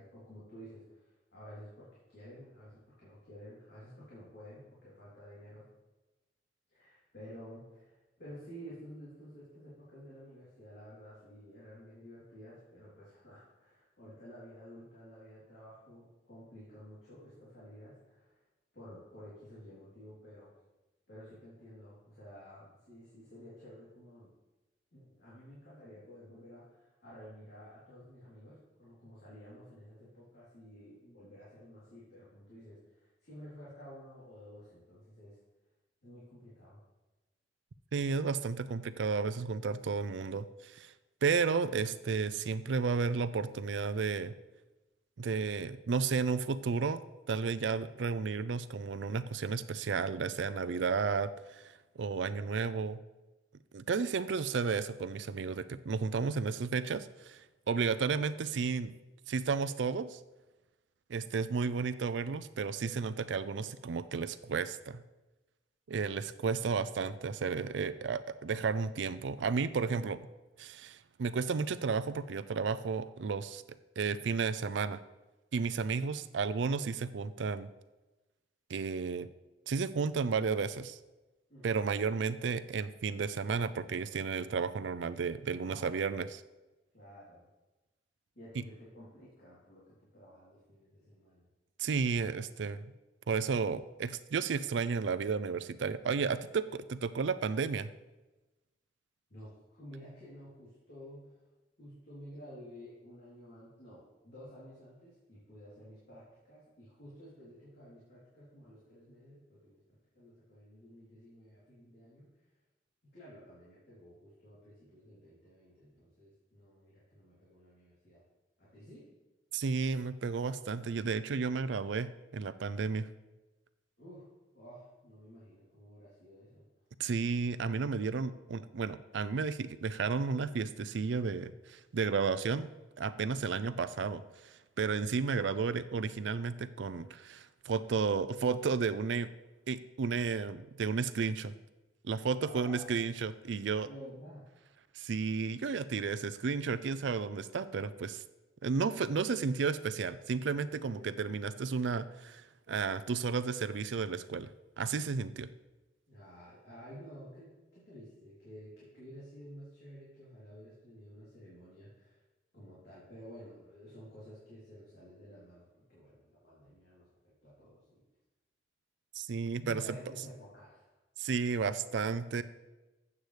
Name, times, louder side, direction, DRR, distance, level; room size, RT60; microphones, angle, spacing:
voice 1, 0.0-5.6 6.7-18.4 18.7-20.5 21.1-24.3 24.9-35.4 36.0-36.8 81.5-81.9 85.6-86.0 86.9-87.5 88.3-91.5 99.3-101.5 101.8-112.3 113.0-118.2 118.6-119.1 124.0-126.6 142.4-142.8 143.8-144.5 150.8-151.1 156.1-162.2 162.5-167.8 169.5-170.9, equal, 60° left, -9 dB, 3.2 m, -52 dB
voice 2, 37.9-40.9 41.2-44.3 45.2-47.0 47.3-51.7 52.0-53.0 53.7-57.4 57.7-58.9 59.3-60.2 61.1-65.0 65.9-70.2 70.6-73.6 74.0-75.0 75.5-77.7 78.7-79.3 79.7-81.0 81.6-86.4 91.8-92.8 93.3-97.9 119.5-123.1 127.0-132.7 133.0-134.2 134.8-139.3 139.7-141.5 142.0-143.9 144.9-148.2 148.6-152.4 152.7-154.5 154.8-155.5 169.2-169.8 171.2-172.4, right 5 dB, 80° right, 14 dB, 0.4 m, -32 dB
12.5 x 8.3 x 3.3 m, 1.1 s
head